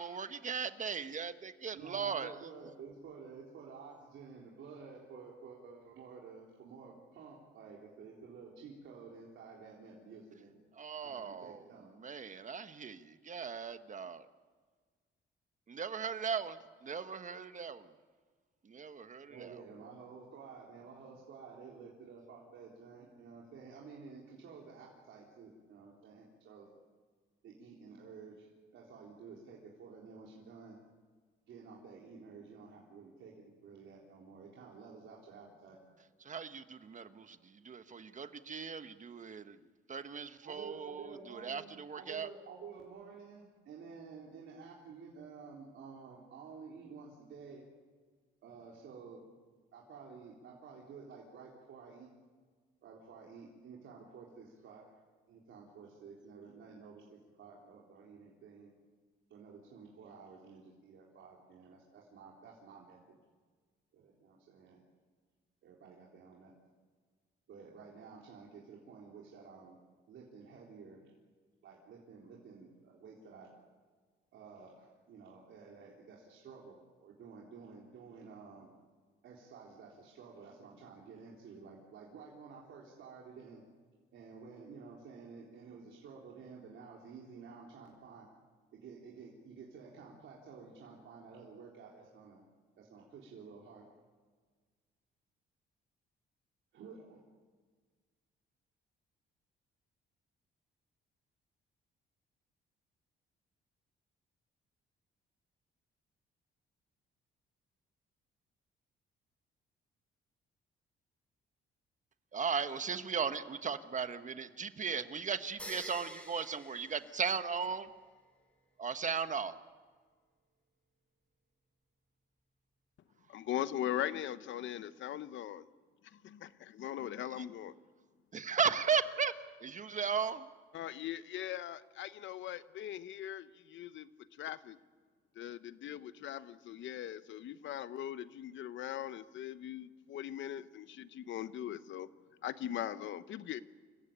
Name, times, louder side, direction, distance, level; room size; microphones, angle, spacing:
voice 1, 0.0-2.4 10.8-11.6 12.0-14.3 15.7-17.9 18.6-19.6 36.2-39.6 39.9-42.3 112.3-117.9 118.8-119.6 128.3-129.3 129.6-130.5, right 6 dB, 40° right, 1.3 m, -37 dB
voice 2, 1.7-10.6 11.0-11.9 19.3-26.8 27.4-28.5 28.7-30.8 31.5-35.8 40.4-47.6 48.4-49.2 49.7-52.1 52.8-54.8 55.3-58.7 59.3-63.0 63.9-64.8 65.6-66.5 67.5-69.8 70.1-71.0 71.6-73.5 74.3-76.7 77.0-78.7 79.2-83.6 84.1-88.3 88.7-92.4 92.8-93.9 96.7-97.2, right 5 dB, 75° right, 3.9 m, -52 dB
sound 1, 115.6-117.7, equal, 5° left, 5.0 m, -49 dB
voice 3, 123.3-125.7 126.0-127.7 130.7-134.1 134.4-134.8 135.3-142.1 142.4-143.6, left 11 dB, 70° left, 1.0 m, -40 dB
28.5 x 15.5 x 9.0 m
cardioid pair, 90°, 20 cm